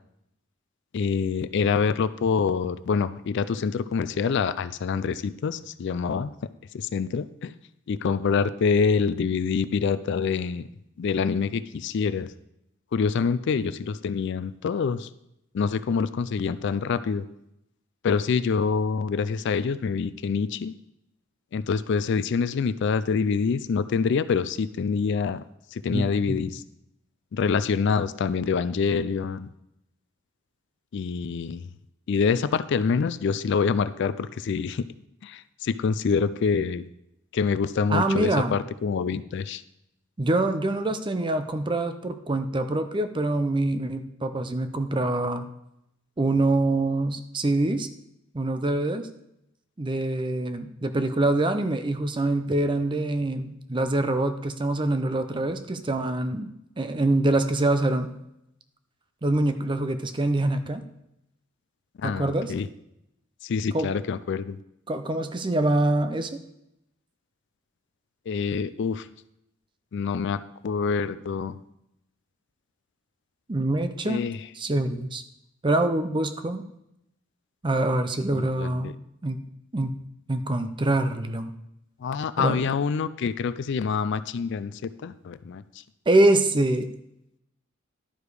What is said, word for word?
eh, era verlo por, bueno, ir a tu centro comercial, a- al San Andresitos, se llamaba ese centro, y comprarte el D V D pirata de, del anime que quisieras. Curiosamente, ellos sí los tenían todos. No sé cómo los conseguían tan rápido. Pero sí, yo, gracias a ellos, me vi Kenichi. Entonces, pues ediciones limitadas de D V Ds no tendría, pero sí tenía, sí tenía D V Ds relacionados también de Evangelion. Y, y de esa parte al menos yo sí la voy a marcar porque sí, sí considero que, que me gusta Ah, mucho esa mira, parte como vintage. yo, yo no las tenía compradas por cuenta propia, pero mi, mi papá sí me compraba unos C Ds, unos D V Ds de, de películas de anime y justamente eran de las de robot que estamos hablando la otra vez, que estaban en, en- de las que se basaron los muñecos, los juguetes que vendían acá. ¿Te Ah, ok. acuerdas? Sí, sí, claro que ¿Cómo, me acuerdo. cómo- cómo es que se llama eso? Eh, uf, no me acuerdo. Mecha Eh, Series. Pero busco a ver si logro dale. en- en- encontrarlo. Ah, Pero había uno que creo que se llamaba Machingan Z. A ver, Machi. ese.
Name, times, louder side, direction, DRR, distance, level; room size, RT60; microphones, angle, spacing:
voice 1, 0.9-6.3 6.7-7.5 7.9-10.7 11.0-12.3 12.9-15.1 15.5-17.2 18.0-20.7 21.5-25.4 25.7-26.6 27.3-29.5 30.9-31.6 32.1-34.9 35.2-36.9 37.3-39.6 62.0-62.7 63.4-64.6 68.3-69.1 69.9-71.6 74.1-74.4 78.3-78.9 82.0-85.6, left 5 dB, 55° left, 15 dB, 0.3 m, -26 dB
voice 2, 25.9-26.4 37.9-38.6 40.2-45.5 46.2-47.9 48.3-49.1 49.8-58.1 59.2-60.8 62.0-62.5 63.7-63.9 64.9-66.3 73.5-74.2 74.5-75.2 75.6-76.6 77.6-79.0 79.2-79.4 79.7-79.9 80.3-81.5 82.4-82.7 86.1-86.9, right 2 dB, 25° right, 9 dB, 0.5 m, -25 dB
11.5 x 5.0 x 4.8 m, 0.82 s
head